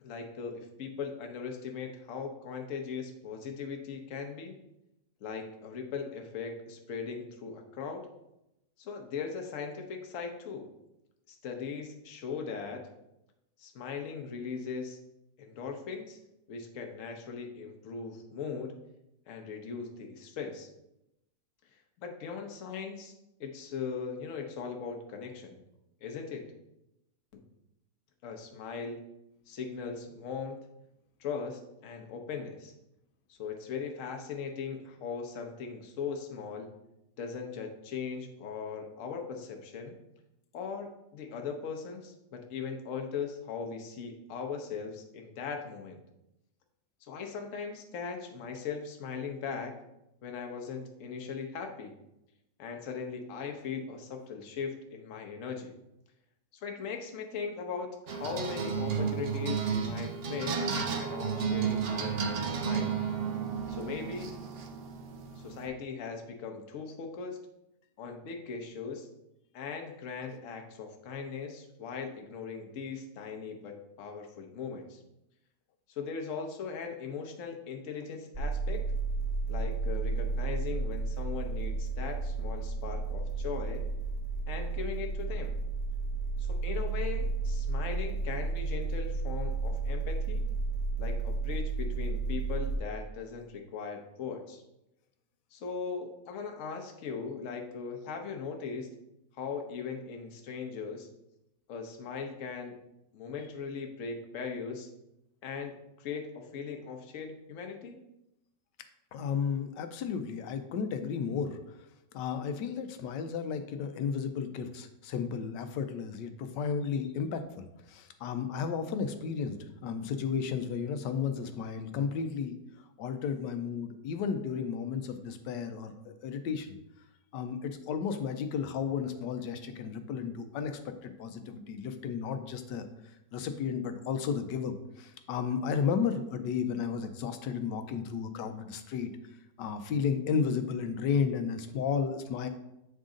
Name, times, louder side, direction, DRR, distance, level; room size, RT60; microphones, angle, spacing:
voice 1, 0.0-4.6 5.2-8.0 8.8-10.7 11.3-12.9 13.6-15.0 15.4-16.2 16.5-18.7 19.3-20.7 22.0-23.1 23.4-25.6 26.0-26.5 27.3-27.4 28.2-29.1 29.5-30.6 31.2-32.7 33.3-36.7 37.2-39.9 40.5-46.0 47.1-49.8 50.2-52.0 52.6-55.7 56.5-62.9 63.7-64.3 65.4-67.4 68.0-69.1 69.5-75.0 75.9-78.8 79.5-83.8 84.5-85.6 86.4-90.4 91.0-94.6 95.5-98.9 99.4-101.1 101.7-102.8 103.1-104.9 105.4-108.0, left 5 dB, 55° left, 3 dB, 1.1 m, -39 dB
sound 1, 58.1-65.7, right 6 dB, 70° right, 0.5 m, -32 dB
sound 2, 78.3-92.8, right 3 dB, 30° right, 1.2 m, -32 dB
voice 2, 109.1-111.6 112.1-119.6 119.8-122.5 123.0-126.7 127.3-132.9 133.3-139.1 139.6-142.5, left 6 dB, 85° left, 8 dB, 1.3 m, -33 dB
8.1 x 3.8 x 3.8 m, 0.87 s
omnidirectional pair, 1.9 m